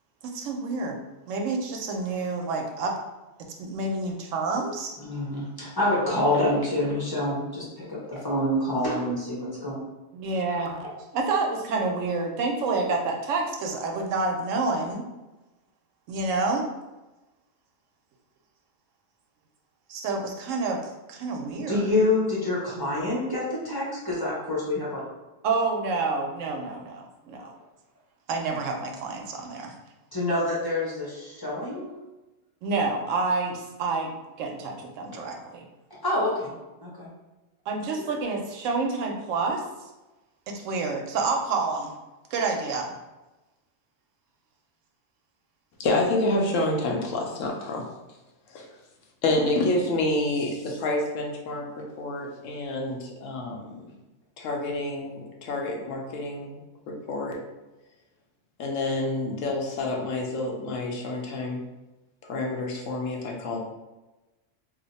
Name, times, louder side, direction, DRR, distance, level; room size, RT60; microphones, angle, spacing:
voice 1, 0.2-1.0 1.3-2.9 3.6-5.0 10.1-10.9 11.1-15.0 16.1-16.7 19.9-20.8 21.1-21.8 25.4-27.5 28.3-29.7 32.6-34.1 34.4-35.6 37.7-39.6 40.5-41.9 42.3-42.9, right 3 dB, 75° right, 2 dB, 0.9 m, -28 dB
voice 2, 5.0-9.8 21.7-25.0 30.1-31.9 36.0-36.5 36.8-37.1, left 1 dB, 20° left, -6 dB, 0.7 m, -27 dB
voice 3, 45.8-47.9 48.5-48.7 49.2-53.9 54.4-56.6 56.9-57.4 58.6-61.6 62.3-63.6, left 2 dB, 80° left, 0 dB, 1.0 m, -28 dB
2.8 x 2.1 x 3.9 m, 1.1 s
omnidirectional pair, 1.3 m